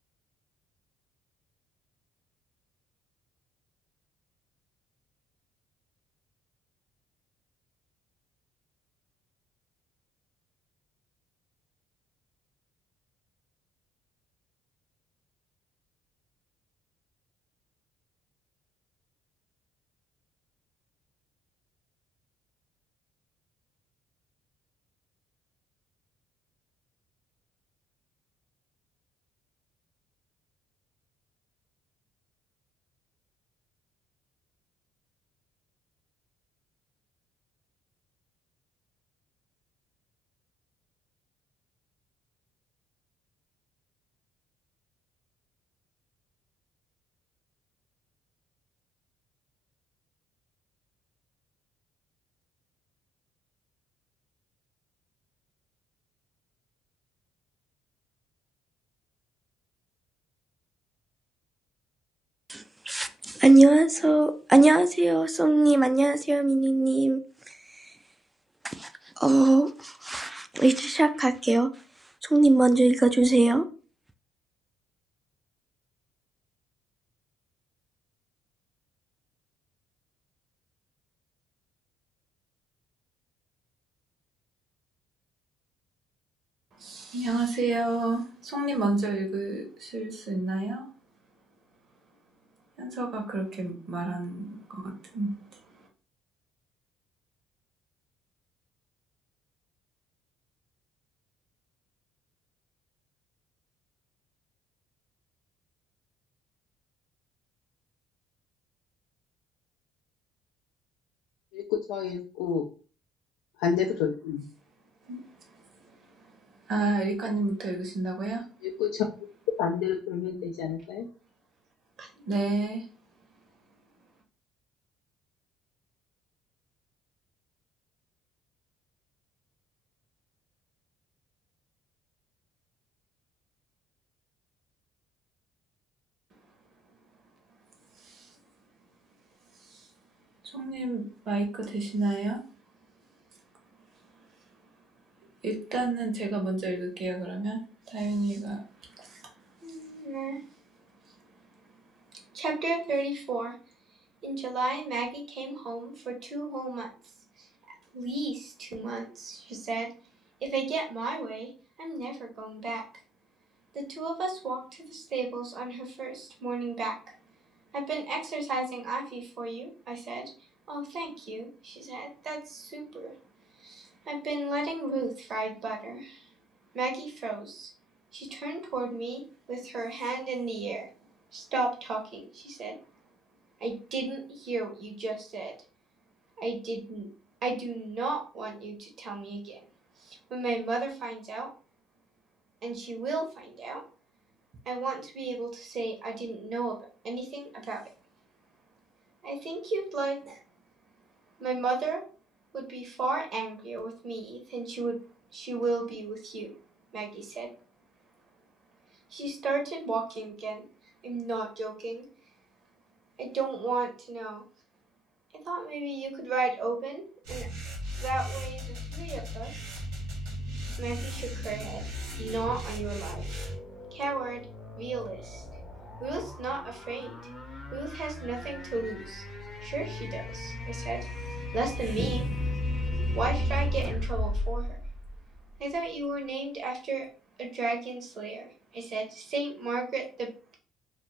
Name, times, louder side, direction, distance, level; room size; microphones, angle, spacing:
voice 1, 62.5-67.2 67.5-67.6 68.6-68.9 69.2-71.7 72.2-73.6, right 2 dB, 10° right, 0.3 m, -21 dB
voice 2, 86.8-90.9 92.8-95.9 115.0-118.5 122.0-122.9 137.9-138.3 139.6-139.9 140.4-142.5 145.4-149.3 149.6-150.5 151.0-151.2 152.1-153.6 154.2-156.9 157.4-157.5 157.9-159.9 160.4-161.5 161.8-162.8 163.7-167.1 167.7-170.3 170.7-173.1 173.6-176.3 176.7-177.7 178.1-180.9 181.3-182.8 183.6-185.5 186.4-187.1 187.4-189.6 190.0-191.5 192.6-193.8 194.6-196.8 197.0-197.8 199.2-200.4 201.4-202.0 202.5-205.0 205.3-206.5 206.9-207.5 209.1-210.7 211.0-212.1 213.2-214.4 215.3-217.5 218.0-219.8 220.8-223.5 223.9-224.5 224.8-225.4 226.0-227.3 227.7-229.2 229.6-232.6 232.9-234.8 235.6-237.1 237.4-240.6, right 3 dB, 55° right, 0.9 m, -33 dB
voice 3, 111.5-112.6 113.6-114.4 118.6-119.1 119.6-121.1, left 7 dB, 85° left, 0.3 m, -29 dB
sound 1, 217.2-223.5, equal, 90° right, 0.9 m, -37 dB
sound 2, 219.6-235.7, left 1 dB, 30° left, 0.7 m, -36 dB
2.5 x 2.1 x 3.1 m
supercardioid pair, 75°, 0 cm